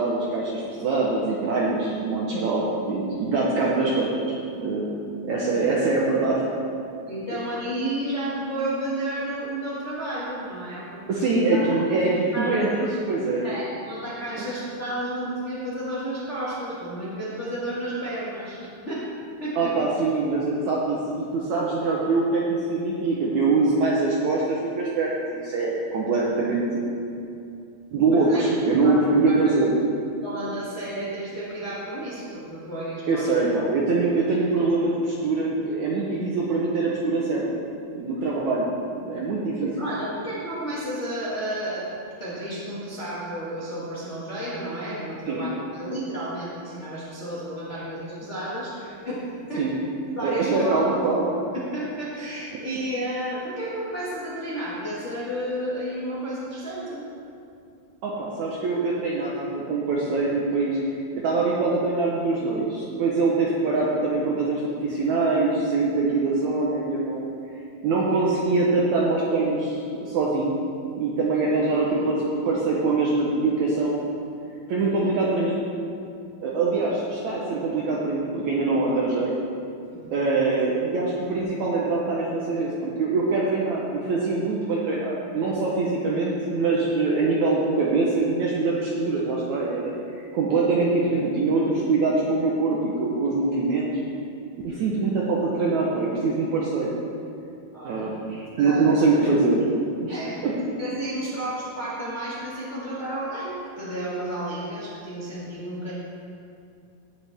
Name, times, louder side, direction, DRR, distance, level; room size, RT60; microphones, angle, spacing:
voice 1, 0.0-4.1 4.6-5.0 5.3-6.4 7.3-7.4 11.1-13.5 14.4-14.5 19.6-26.9 27.9-29.7 33.1-37.4 37.9-38.7 39.0-39.7 45.3-45.5 49.6-49.7 50.2-51.2 58.0-60.8 61.2-67.3 67.8-70.6 71.0-72.2 72.5-74.0 74.7-75.6 76.4-79.3 80.1-89.9 90.3-93.9 94.6-96.9 97.8-99.6 100.0-100.5, right 3 dB, 70° right, -4 dB, 1.9 m, -23 dB
voice 2, 7.1-11.8 12.3-13.0 13.4-19.1 19.4-19.7 28.1-29.0 29.3-29.5 30.2-33.2 39.7-41.9 42.2-49.2 49.5-49.7 50.1-51.0 51.5-57.0 94.5-94.8 97.7-98.1 98.6-98.9 100.1-100.3 100.8-105.9, right 1 dB, 30° left, -9 dB, 1.2 m, -32 dB
17.0 x 7.0 x 3.6 m, 2.6 s
omnidirectional pair, 4.5 m